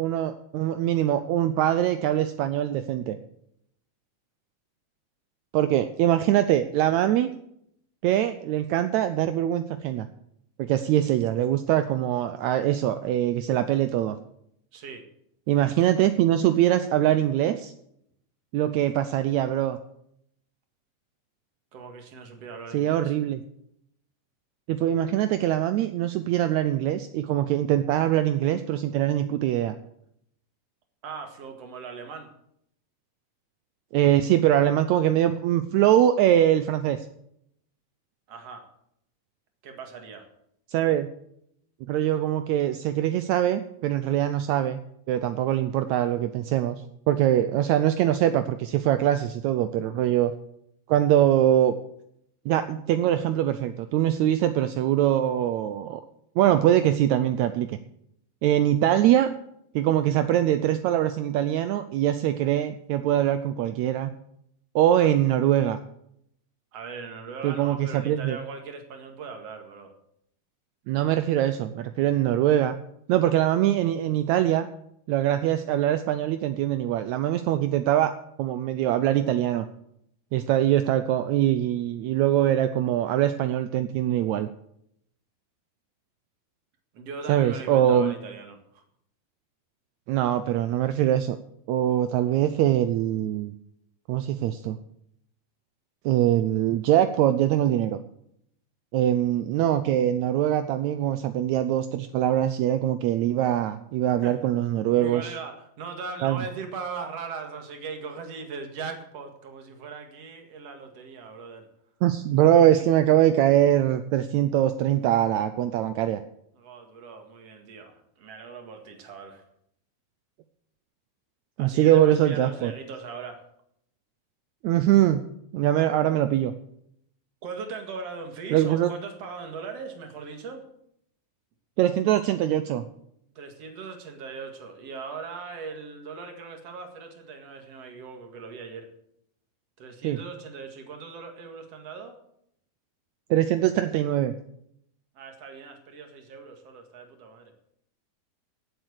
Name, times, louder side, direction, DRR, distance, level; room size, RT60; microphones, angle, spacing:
voice 1, 0.0-3.2 5.5-7.3 8.0-10.1 10.6-14.2 15.5-17.7 18.5-19.8 22.7-23.4 24.7-29.7 33.9-37.1 40.7-41.1 41.9-44.8 45.1-46.8 47.1-50.3 50.9-51.7 52.4-56.0 56.4-57.8 58.4-59.3 59.7-64.1 64.7-65.8 67.4-68.4 70.9-72.8 73.1-74.7 75.1-78.1 78.4-79.7 80.3-84.5 87.3-88.1 90.1-91.4 91.7-93.5 94.1-94.8 96.0-98.0 98.9-105.2 106.2-106.4 112.0-116.2 121.6-122.7 124.6-125.2 125.5-126.5 128.5-128.9 131.8-132.8 140.0-140.2 143.3-144.3, right 12 dB, 80° right, 10 dB, 1.7 m, -23 dB
voice 2, 14.7-15.0 21.7-23.2 31.0-32.3 38.3-38.7 39.6-40.3 65.0-65.1 66.7-69.9 86.9-88.8 104.2-104.4 105.0-111.7 116.6-119.4 121.6-123.4 127.4-130.6 133.4-138.9 139.8-142.2 145.2-147.5, right 5 dB, 50° right, 4 dB, 2.7 m, -39 dB
16.5 x 8.0 x 6.4 m, 0.73 s
omnidirectional pair, 3.9 m